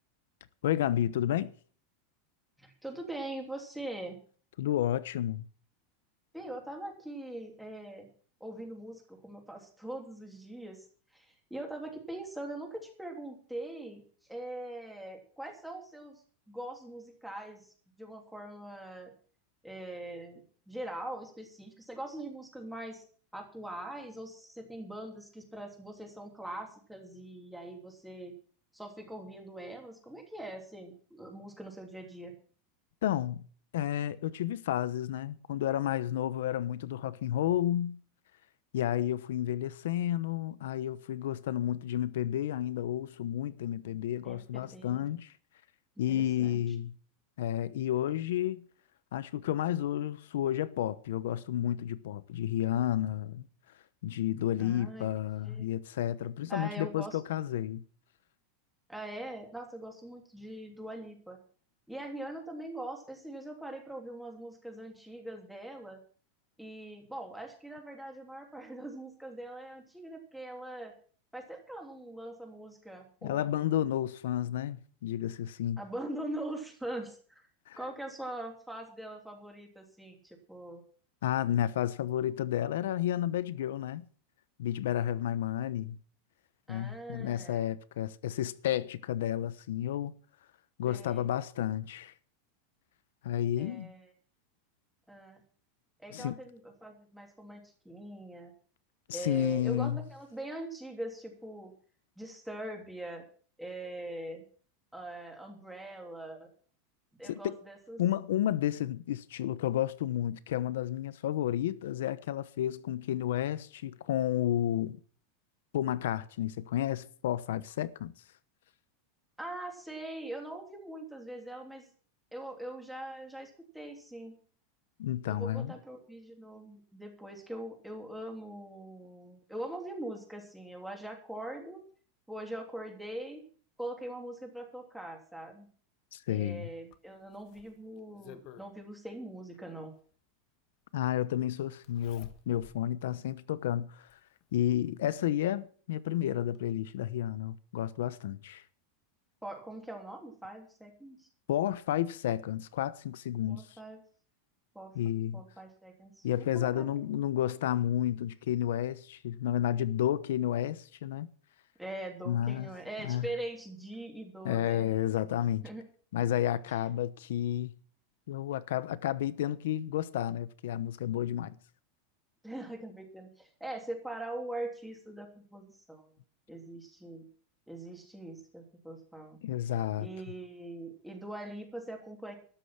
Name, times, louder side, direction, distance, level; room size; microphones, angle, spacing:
voice 1, 0.6-1.5 4.6-5.5 33.0-33.4 33.7-38.0 38.7-45.3 46.0-46.9 47.4-48.6 49.1-53.5 54.0-57.8 73.2-75.8 77.7-77.8 81.2-84.0 84.6-86.0 86.7-90.1 90.8-92.1 93.2-93.9 96.1-96.3 99.1-100.0 107.2-107.6 108.0-115.0 115.7-118.1 125.0-125.7 136.1-136.7 140.9-144.1 144.5-148.6 151.5-153.6 154.9-155.4 156.2-161.3 162.2-162.7 163.0-163.3 164.4-165.6 166.1-167.7 168.3-171.6 179.4-180.1, left 11 dB, 85° left, 1.0 m, -31 dB
voice 2, 2.6-4.2 6.3-8.1 8.4-10.9 11.1-14.0 14.3-19.1 19.6-23.0 23.3-28.3 28.7-32.3 44.2-45.1 46.1-46.6 54.6-55.1 55.4-55.7 56.5-57.2 58.9-61.4 61.9-66.0 66.6-70.9 71.3-73.5 75.8-77.5 77.8-80.8 86.7-87.6 90.9-91.3 93.6-94.1 95.1-95.4 96.0-98.5 99.1-101.7 102.2-103.3 103.6-104.4 104.9-106.5 107.2-108.0 119.4-121.9 122.3-124.3 125.2-131.8 132.3-133.4 133.8-135.7 136.3-139.9 149.4-151.3 153.5-154.0 154.7-154.9 155.3-157.2 161.8-164.9 165.6-165.8 172.4-176.0 176.5-177.2 177.7-179.4 180.0-182.4, right 1 dB, ahead, 3.1 m, -42 dB
Zipper (clothing), 136.9-138.7 140.1-140.2 141.8-142.8 143.3-143.4 144.1-144.9 146.1-146.2 146.5-146.6, left 11 dB, 45° left, 1.4 m, -53 dB
13.0 x 10.0 x 6.0 m
supercardioid pair, 155°, 0 cm